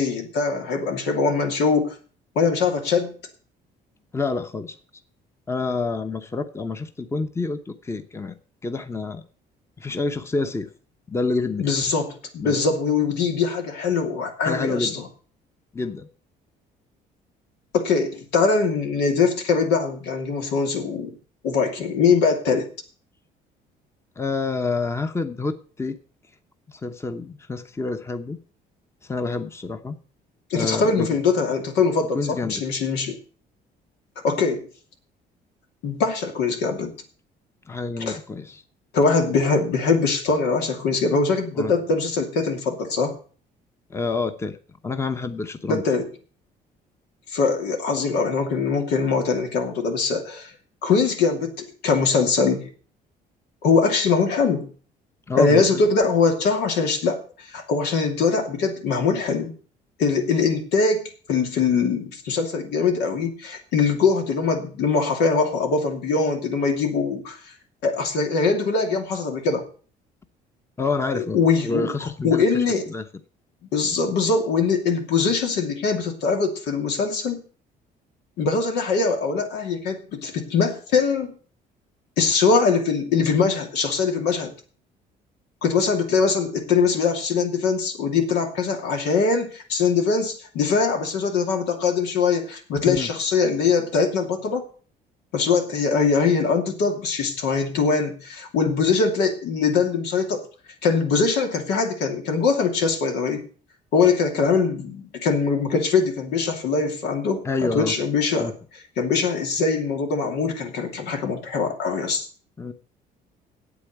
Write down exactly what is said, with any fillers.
ده هيبقى مش هيبقى وان مان شو، وانا مش عارف اتشد. لا لا خالص. انا لما اتفرجت اما شفت البوينت دي قلت اوكي كمان كده احنا مفيش اي شخصيه سيف، ده اللي جه في دماغي بالظبط بس بالظبط، ودي دي حاجه حلوه حاجه قوي حلوه يا جدا اسطى. جدا. اوكي تعالى ندرفت كمان بقى عن عن جيم اوف ثرونز وفايكنج. مين بقى التالت؟ آه هاخد هوت تيك، مسلسل مش ناس كتير بتحبه بس انا بحبه الصراحه. انت تختار آه انه في دوتا، انت تختار المفضل كوينز صح؟ مش جامبت. مش مش اوكي. بعشق كوينز جامبت. حاجه جامده كويس. كواحد بيحب بيحب الشيطان، انا بعشق كوينز جامبت. هو شكل ده, ده, اه ده المسلسل التالت المفضل صح؟ اه آه، التالت انا كمان بحب ده الشطرنج. التالت. فعظيم قوي. احنا ممكن ممكن مرة تانية نتكلم عن الموضوع ده، بس كوينز جامبت كمسلسل هو اكشلي معمول حلو. اه يعني الناس بتقول ده هو اتشهر عشان الش- لا، هو عشان الدور، لا بجد معمول حلو. ال- الانتاج في ال- في ال- في المسلسل جامد قوي. الجهد اللي هم اللي هم حرفيا راحوا ابوف اند بيوند ان هم يجيبوا، اصل الحاجات دي كلها جام حصلت قبل كده. اه انا عارف اه و- وخسر في البيت وان فشخ في الاخر. بالظبط بالظبط وان البوزيشنز اللي كانت بتتعرض في المسلسل بغض انها حقيقه او لا، هي كانت بت- بتمثل الصراع اللي في ال- اللي في المشهد، الشخصيه اللي في المشهد. كنت مثلا بتلاقي مثلا التاني مثلا بيلعب سيلان ديفense ودي بتلعب كذا عشان سيلان ديفense دفاع، بس في نفس الوقت دفاع متقدم شويه. بتلاقي امم الشخصيه اللي هي بتاعتنا البطله في نفس الوقت هي هي هي الاندر دوج بس شيز تراين تو وين. والبوزيشن تلاقي اللي ده اللي مسيطر. كان البوزيشن كان في حد كان كان جوثام تشيس باي ذا واي، هو اللي كان كان عامل، كان ما كانش فيديو، كان بيشرح في اللايف عنده على ايوه تويتش، اه كان بيشرح عارف. كان بيشرح ازاي الموضوع ده معمول. كان كان كان حاجه مبهره قوي يا اسطى. مم.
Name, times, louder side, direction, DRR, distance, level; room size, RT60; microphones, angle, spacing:
voice 1, 0.0-1.9 2.3-3.1 11.6-12.2 12.4-14.9 17.7-21.1 21.4-22.7 30.5-33.2 34.2-34.6 35.8-36.9 38.0-38.2 38.9-43.1 45.7-46.1 47.3-50.5 50.8-52.7 53.6-54.7 55.4-59.5 60.0-67.4 67.8-69.6 71.1-71.9 72.2-72.9 73.7-77.4 78.4-81.3 82.2-84.5 85.6-94.7 95.3-100.4 100.8-103.4 103.9-108.5 109.0-112.3, left 4 dB, 85° left, 3 dB, 2.7 m, -22 dB
voice 2, 4.1-4.8 5.5-9.2 9.8-10.7 11.1-11.7 12.4-12.7 14.4-14.9 15.7-16.1 24.2-26.0 26.7-28.4 29.0-30.0 30.5-31.1 32.1-32.6 37.7-38.6 41.5-41.7 43.9-45.8 55.3-55.8 70.8-73.0 92.9-93.1 107.4-107.9 108.4-108.5 112.6-112.7, left 3 dB, 15° left, 9 dB, 0.9 m, -28 dB
8.5 x 8.4 x 8.2 m, 0.42 s
cardioid pair, 110°, 17 cm